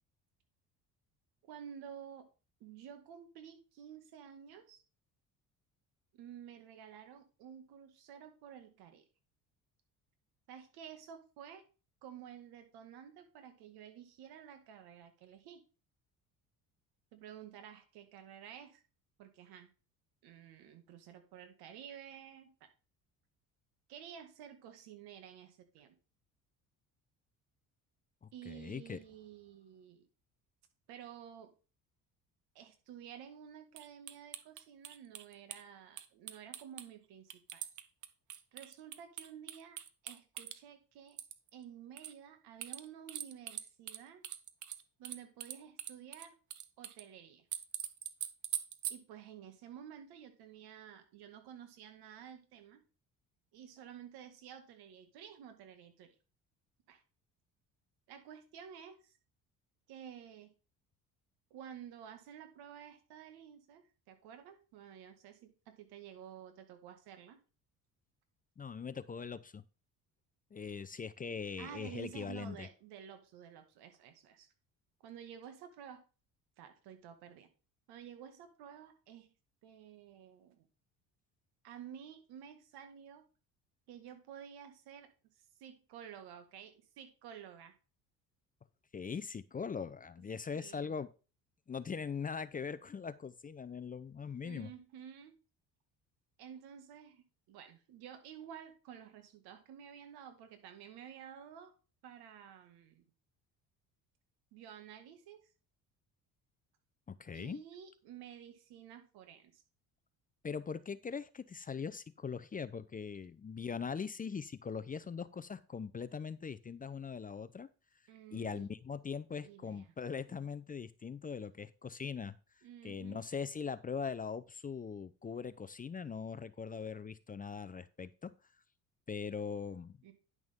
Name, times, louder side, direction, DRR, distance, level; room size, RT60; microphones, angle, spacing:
voice 1, 1.5-2.2 2.6-4.8 6.1-9.0 10.5-11.6 12.0-15.6 17.1-18.8 19.2-19.7 20.2-22.7 23.9-26.0 28.3-30.1 30.9-31.5 32.6-37.6 38.5-39.8 40.0-41.2 41.5-44.3 45.0-46.3 46.8-47.4 48.9-52.8 53.5-56.1 56.9-57.0 58.1-59.1 59.9-60.5 61.5-67.4 71.6-74.5 75.0-76.0 76.6-77.5 77.9-79.3 79.6-80.7 81.6-83.2 83.9-85.1 85.6-87.7 90.5-90.9 94.4-95.4 96.4-101.7 102.0-103.1 104.5-105.4 107.3-109.6 118.1-118.7 119.4-119.9 122.6-123.2 130.0-130.1, right 9 dB, 80° right, 7 dB, 2.0 m, -52 dB
voice 2, 28.2-29.0 68.6-69.6 70.5-72.7 88.9-91.1 91.7-94.7 107.1-107.6 110.4-117.7 118.3-122.3 122.8-128.3 129.1-130.0, left 6 dB, 25° left, 14 dB, 0.5 m, -41 dB
sound 1, 33.8-35.6 36.0-36.8 37.3-40.6 41.1-41.5 42.0-42.1 42.6-44.0 44.2-47.0 47.5-49.0, right 10 dB, 50° right, 1.0 m, -42 dB
10.5 x 6.1 x 3.6 m, 0.33 s
supercardioid pair, 85°, 37 cm